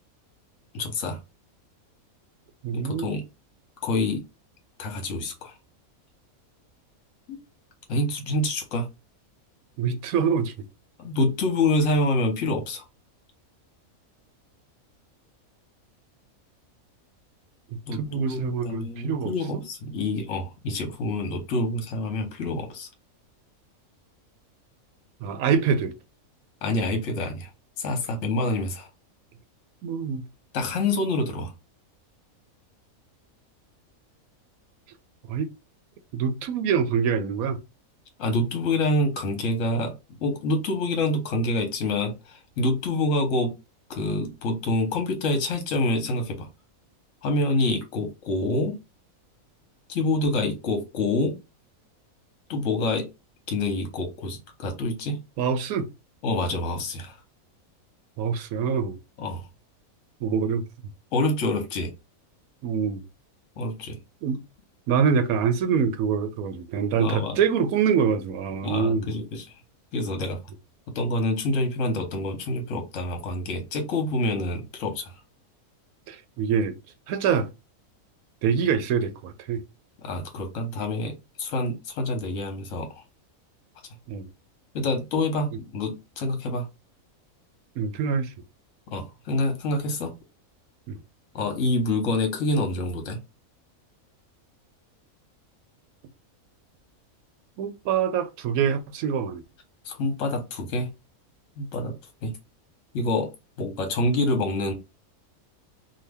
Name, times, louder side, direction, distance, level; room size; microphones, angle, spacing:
voice 1, 0.7-1.2 2.7-3.2 3.8-4.2 4.8-5.5 7.3-7.4 7.9-8.9 11.0-12.8 17.9-22.9 26.6-27.5 27.8-28.9 30.5-31.5 38.2-39.9 40.2-43.5 43.9-46.5 47.2-48.8 49.9-51.4 52.5-53.1 53.5-55.2 56.2-57.2 59.2-59.5 61.1-61.9 63.6-64.0 67.0-67.4 68.6-69.4 69.9-70.4 70.9-75.1 80.0-82.9 84.7-86.7 88.9-90.1 91.3-93.2 99.8-100.9 101.6-102.0 102.2-102.3 102.9-103.3 103.6-104.7, left 2 dB, 65° left, 1.2 m, -27 dB
voice 2, 2.6-3.1 9.8-10.5 17.7-19.6 25.2-25.9 29.8-30.2 35.3-35.5 36.1-37.6 55.4-55.9 58.2-59.0 60.2-60.6 62.6-63.0 64.2-64.4 64.9-69.1 76.1-76.8 77.1-77.5 78.4-79.6 84.1-84.3 87.8-88.3 90.9-91.0 97.6-99.4 101.8-101.9, right 6 dB, 80° right, 1.0 m, -25 dB
2.8 x 2.5 x 3.3 m
omnidirectional pair, 1.5 m